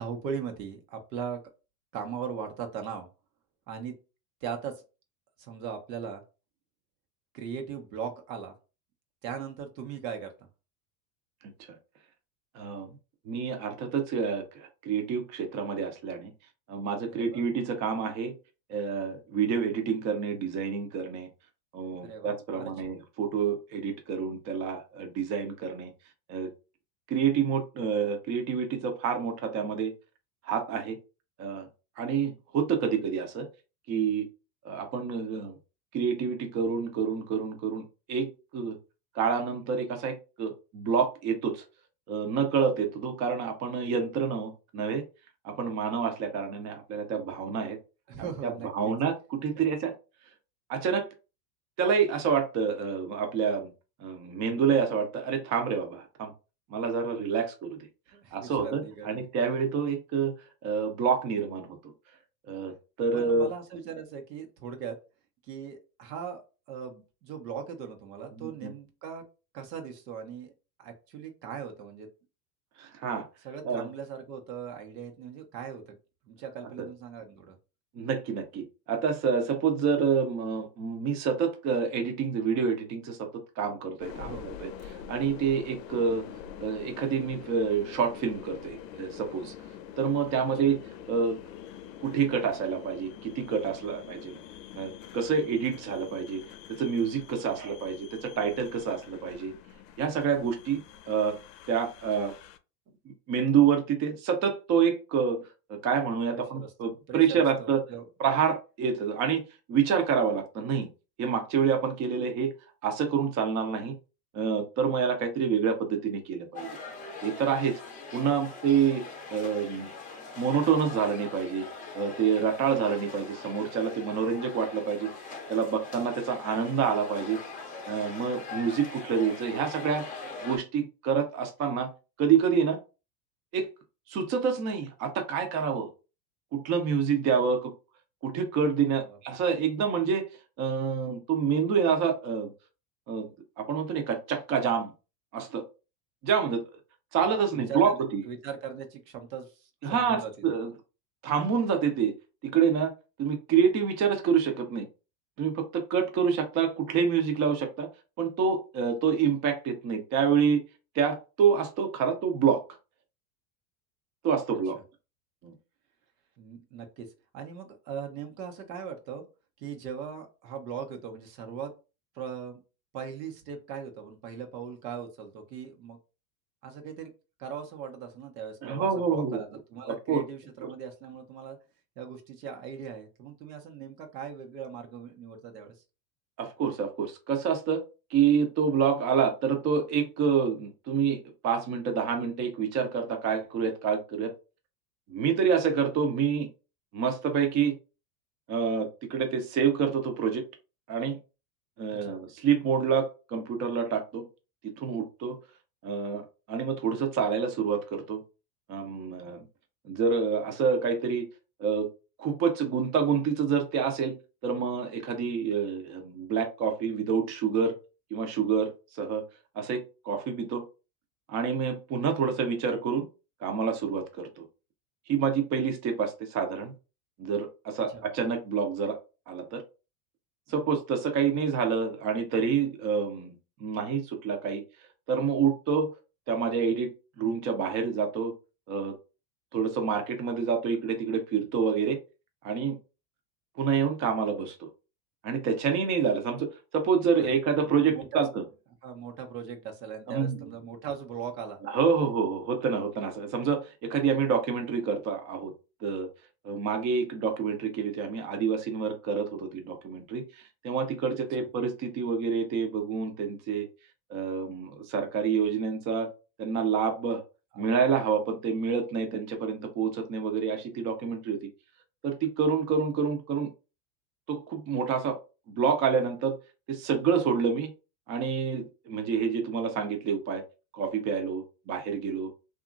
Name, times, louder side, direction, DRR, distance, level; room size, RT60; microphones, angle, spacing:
voice 1, 0.0-1.4 1.9-3.1 3.7-3.9 4.4-4.8 5.4-6.2 7.3-8.5 9.2-10.3 17.1-17.4 22.0-22.9 48.1-48.9 58.1-59.3 63.1-65.0 65.5-66.4 66.7-69.2 69.5-70.5 70.8-72.1 73.4-76.0 76.3-77.6 84.2-84.5 90.6-90.7 106.3-106.7 107.1-108.0 139.1-139.2 147.5-150.5 164.7-164.8 166.4-167.1 167.3-169.3 169.6-171.7 172.1-172.6 172.9-176.0 176.6-177.1 177.4-181.6 182.0-185.7 202.0-202.2 227.9-228.0 247.9-248.1 248.8-251.6 267.5-267.9, right 7 dB, 85° right, 4 dB, 0.9 m, -39 dB
voice 2, 12.5-12.9 13.3-16.3 16.7-18.3 18.7-21.3 21.7-25.9 26.3-26.5 27.1-29.9 30.5-31.0 31.4-31.7 32.0-33.5 33.9-34.3 34.6-35.5 35.9-37.8 38.1-38.8 39.1-41.6 42.1-45.0 45.4-47.8 48.2-49.9 50.7-51.1 51.8-53.7 54.0-56.3 56.7-57.8 58.3-60.3 60.6-61.7 62.5-62.7 63.0-63.5 68.4-68.7 72.8-73.2 73.6-73.9 76.8-76.9 77.9-83.3 83.6-84.3 84.6-84.7 85.1-86.2 86.6-89.5 90.0-90.8 91.1-91.4 92.0-94.4 94.7-96.4 96.7-99.5 100.0-100.8 101.1-101.3 101.7-102.3 103.1-105.4 105.7-107.8 108.2-109.4 109.7-110.9 111.2-112.5 112.8-114.0 114.3-116.7 117.2-117.8 118.1-119.0 119.3-119.9 120.4-121.7 121.9-125.1 125.5-127.4 127.9-130.1 130.4-131.9 132.2-132.8 133.5-133.7 134.1-135.9 136.5-137.7 138.2-140.3 140.6-142.5 143.1-143.3 143.6-144.9 145.3-145.6 146.2-146.6 147.1-148.2 149.8-150.7 151.2-152.1 152.4-152.9 153.2-154.8 155.4-157.9 158.2-160.6 160.9-162.6 164.2-164.8 165.4-165.5 178.6-179.4 179.9-180.2 186.4-187.8 188.1-194.3 195.1-196.5 196.9-197.8 198.5-200.4 200.9-201.2 201.8-204.3 204.8-205.4 205.8-208.2 208.7-209.4 209.8-211.3 211.6-211.9 212.2-214.2 214.4-217.7 218.1-218.7 219.0-219.2 219.6-220.6 221.3-223.1 223.4-224.4 225.1-226.7 227.2-229.0 229.3-229.6 230.5-233.3 233.6-234.6 235.1-235.9 236.3-236.9 237.2-238.3 238.7-239.0 239.5-242.0 242.4-242.8 243.6-244.7 245.2-246.5 246.7-248.4 250.1-250.4 251.7-255.5 255.8-256.1 256.4-260.2 260.6-263.7 264.1-266.1 266.4-267.2 267.6-271.5 272.0-273.5 274.3-275.2 275.5-276.4 276.7-277.7 278.1-280.4 280.7-282.3, right 6 dB, 35° right, 5 dB, 0.6 m, -27 dB
sound 1, 84.0-102.6, left 9 dB, 80° left, 0.6 m, -45 dB
sound 2, 116.5-130.6, left 3 dB, 15° left, 0.6 m, -42 dB
2.8 x 2.4 x 2.4 m, 0.31 s
supercardioid pair, 110°, 49 cm